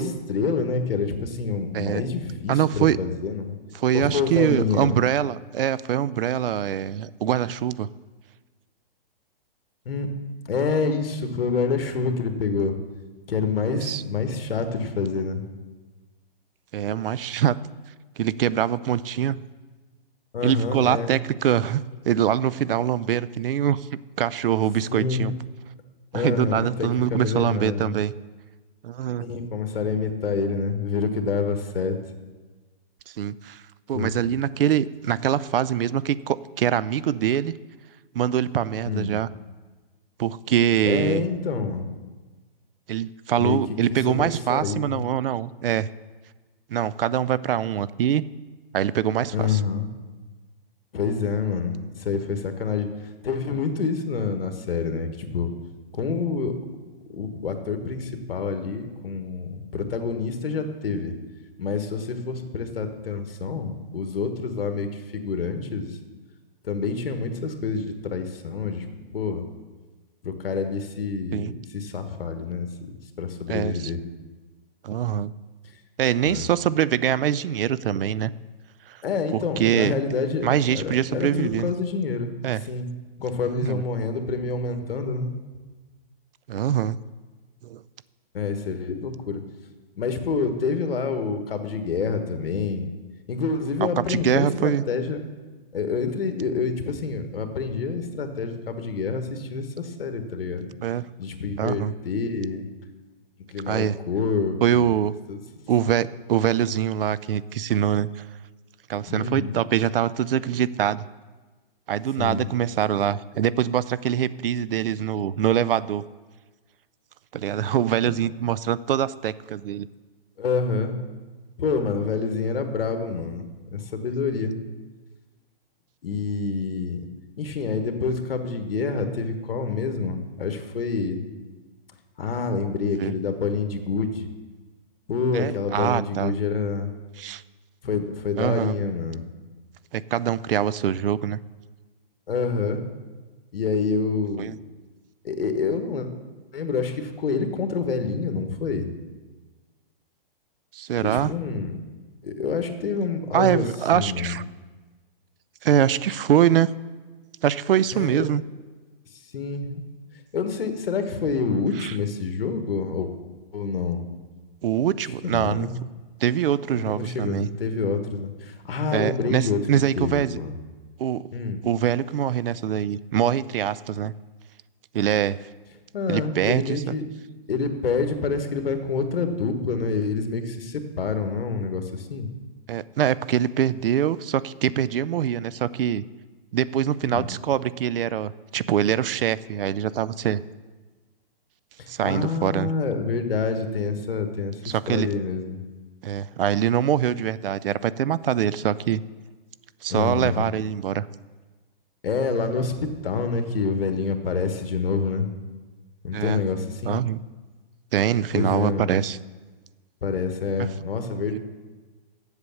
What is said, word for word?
Estrela, né? Que era tipo assim, um é... mais difícil ah, não, foi, fazer, não? Foi Ou acho que Umbrella. É, foi Umbrella, é, o guarda-chuva. Hum, é isso, foi o guarda-chuva que ele pegou. Que era o mais, mais chato de fazer, né? É, o mais chato. Que ele quebrava a pontinha. Ele ficou Aham, lá, a é. técnica, ele lá no final lambendo, que nem o cachorro, o biscoitinho. Sim. Aí do Aham, nada todo mundo técnica começou a lamber milenar, né? também. Ah, Sim, começaram a imitar ele, né? Viram que dava certo. sim. Pô, mas Pô. ali naquele, naquela fase mesmo, que, que era amigo dele, mandou ele pra merda Hum. já. É, Porque então. ele Meio falou, que ele quis pegou o mais fácil, mas sobressair. não, não, é. Não, cada um vai pra um aqui. Aí ele pegou o mais fácil. Aham. Pois é, mano. Isso aí foi sacanagem. Teve muito isso na, na série, né? Que, tipo, com o, o, o ator principal ali, com o protagonista já teve. Mas se você fosse prestar atenção, os outros lá, meio que figurantes, também tinham muitas essas coisas de traição, de, tipo, pô, pro cara ali se, Sim. se safar ali, né? Se, pra É. sobreviver. Aham. É, nem só sobreviver, ganhar mais dinheiro também, né? É, então, na Porque realidade mais gente podia era, era tudo por sobreviver. causa do dinheiro. É. Sim, conforme eles iam morrendo, o prêmio ia aumentando, né? Aham. É, isso aí é loucura. Mas, tipo, teve lá o cabo de guerra também. Inclusive, Ah, o eu cabo de aprendi a guerra foi. estratégia. Eu, eu entrei, eu, eu, tipo assim, eu aprendi a estratégia do cabo de guerra assistindo essa série, tá ligado? É. De, tipo, Aham. inverter, inclinar o Aí, foi corpo, o, todas essas- o, ve, o velhozinho lá que, que ensinou, né? Aquela cena foi Uhum. top, ele já tava tudo desacreditado. Aí do nada Sim. começaram lá. Aí depois mostra aquele reprise deles no, no elevador, tá ligado? O velhozinho mostrando todas as técnicas dele. Aham. Pô, mano, o velhozinho era brabo, mano. É sabedoria. E, enfim, aí depois do cabo de guerra teve qual mesmo? Acho que foi. Ah, lembrei, aquele da bolinha de gude. Pô, É? aquela bolinha Ah, de tá. gude era. Foi, foi Aham. daorinha, mano. É que cada um criava seu jogo, né? Aham. E aí Foi. eu. e- e- Eu não lembro, acho que ficou ele contra o velhinho, não foi? Foi Será? tipo um. Eu acho que teve um, Ah, é, algo assim, acho que, mano. é, acho que foi, né? Acho que foi isso É, mesmo. eu. Sim. Eu não sei, será que foi o último esse jogo? Ou, ou não? O Acho último? que Não, não f- não. teve outros Não jogos chegou, também. teve outro, né? Ah, É, lembrei de nesse, outro que nesse aí que o teve, velho, pô. o, Hum. o velho que morre nessa daí, morre entre aspas, né? Ele é, ele Ah, ele perde, meio sabe? que. Ele perde, parece que ele vai com outra dupla, né? E eles meio que se separam, não? é Um negócio assim? É, não, é porque ele perdeu, só que quem perdia morria, né? Só que depois no final Hum. descobre que ele era, tipo, ele era o chefe, aí ele já tava se- saindo fora, né? Ah, verdade, tem essa, tem essa Só que história aí ele, mesmo. é, aí ele não morreu de verdade, era pra ter matado ele, só que só levaram Aham. ele embora. É, lá no hospital, né? Que o velhinho aparece de novo, né? Não tem um É, negócio assim? aham. Tem, no Pois final é, mano. aparece. Parece, é. Nossa, verdade.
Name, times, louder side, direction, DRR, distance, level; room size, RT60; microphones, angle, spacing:
voice 1, 0.0-3.6 3.9-5.0 9.8-10.1 10.5-12.8 13.3-15.4 20.3-21.2 24.9-25.3 26.1-28.0 29.2-32.0 33.9-34.2 38.8-39.1 40.8-42.0 43.4-43.6 44.1-45.1 49.3-49.9 50.9-52.9 53.2-55.5 55.9-56.5 57.1-61.1 61.6-66.0 66.6-68.9 69.1-69.4 70.2-72.7 73.2-74.0 76.2-76.5 79.0-82.3 82.7-82.9 83.2-85.3 88.3-89.4 90.0-92.9 93.3-95.2 95.7-100.7 101.2-102.7 103.5-104.9 105.3-105.4 109.1-109.6 112.2-112.5 120.4-120.9 121.6-124.6 126.0-127.0 127.4-131.2 132.2-134.3 135.1-136.9 137.8-139.2 142.3-142.8 143.5-144.5 145.2-146.1 146.5-148.9 151.1-151.7 152.2-153.6 153.9-154.4 157.9-158.2 159.3-159.8 160.3-163.1 163.5-164.0 165.2-165.8 166.7-169.6 170.0-170.5 171.3-171.6 175.9-177.0 177.5-182.3 187.0-187.3 191.8-195.6 199.9-200.4 202.0-202.7 203.0-205.3 206.0-207.0 208.3-208.9 210.0-211.4, left 5 dB, 70° left, 7 dB, 1.4 m, -27 dB
voice 2, 2.5-3.0 3.7-7.9 13.7-14.0 16.7-17.5 18.2-19.4 20.4-23.9 24.2-25.3 26.1-28.1 28.8-29.2 33.2-33.6 33.9-37.5 38.1-39.3 40.2-41.2 42.9-45.9 46.7-48.3 48.7-49.6 71.3-71.5 73.5-73.8 74.8-75.3 76.0-78.3 78.9-79.0 79.3-79.9 80.4-81.7 82.4-82.6 83.5-83.8 86.5-87.0 87.6-87.8 94.1-94.8 100.8-101.0 101.6-101.9 103.7-104.0 104.6-105.1 105.7-108.1 108.9-111.0 111.9-116.0 117.3-119.9 124.4-124.5 132.8-133.1 135.3-136.3 137.2-137.4 138.4-138.8 139.9-141.4 144.4-144.6 150.7-151.3 153.3-154.4 155.6-156.7 157.4-158.4 161.8-161.9 164.6-165.7 166.2-167.5 168.9-170.4 171.0-171.3 171.6-174.1 174.9-175.4 176.1-176.9 182.7-186.0 186.5-190.4 191.9-192.7 194.6-195.1 196.0-199.0 199.8-201.1 206.1-206.4 206.9-207.2 207.9-209.2 210.6-210.7 211.3-211.4, right 10 dB, 70° right, 18 dB, 0.5 m, -24 dB
8.1 x 6.7 x 7.0 m, 1.3 s
hypercardioid pair, 160°, 30 cm